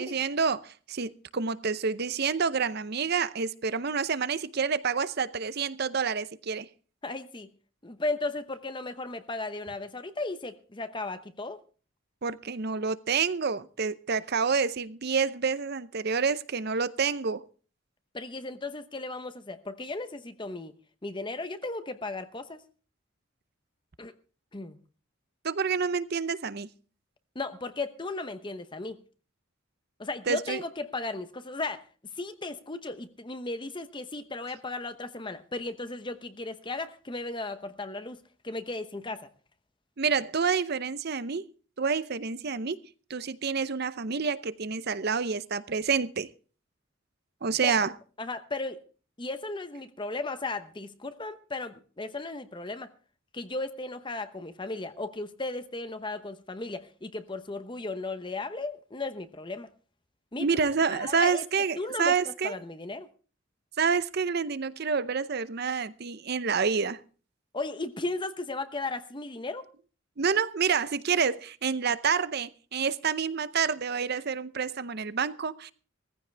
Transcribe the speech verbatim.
diciendo, si, como te estoy diciendo, gran amiga, espérame una semana y si quiere le pago hasta trescientos dólares si quiere. Ay, sí. Pues entonces, ¿por qué no mejor me paga de una vez ahorita y se, se acaba aquí todo? Porque no lo tengo. Te, te acabo de decir diez veces anteriores que no lo tengo. Pero y entonces, ¿qué le vamos a hacer? Porque yo necesito mi, mi dinero, yo tengo que pagar cosas. ¿Tú por qué no me entiendes a mí? No, porque tú no me entiendes a mí. O sea, te yo estoy... tengo que pagar mis cosas. O sea, sí te escucho y te, me dices que sí, te lo voy a pagar la otra semana. Pero ¿y entonces yo qué quieres que haga? Que me venga a cortar la luz, que me quede sin casa. Mira, tú a diferencia de mí, tú a diferencia de mí, tú sí tienes una familia que tienes al lado y está presente. O sea... Ajá, pero... Y eso no es mi problema. O sea, disculpan, pero eso no es mi problema. Que yo esté enojada con mi familia o que usted esté enojada con su familia y que por su orgullo no le hable, no es mi problema. Mi Mira, problema ¿sabes qué? Que tú no ¿Sabes me qué? Mi dinero. ¿Sabes qué, Glendy? No quiero volver a saber nada de ti en la vida. Oye, ¿y piensas que se va a quedar así mi dinero? No, no, mira, si quieres, en la tarde, en esta misma tarde, voy a ir a hacer un préstamo en el banco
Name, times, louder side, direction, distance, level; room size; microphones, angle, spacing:
voice 1, 0.0-6.7 12.2-17.4 25.4-26.7 30.3-30.6 40.0-41.5 41.8-42.8 43.1-46.3 47.4-47.9 60.4-62.5 63.8-67.0 70.2-75.7, right 5 dB, 50° right, 0.7 m, -28 dB
voice 2, 7.0-7.5 7.8-11.6 18.1-20.7 21.0-22.6 24.0-24.1 24.5-24.8 27.3-29.0 30.0-31.8 32.2-39.3 47.6-47.8 48.2-48.8 49.2-52.9 53.3-59.7 60.3-60.5 60.9-61.4 61.8-63.1 67.5-69.7, left 2 dB, 25° left, 0.9 m, -35 dB
17.5 x 15.0 x 3.4 m
head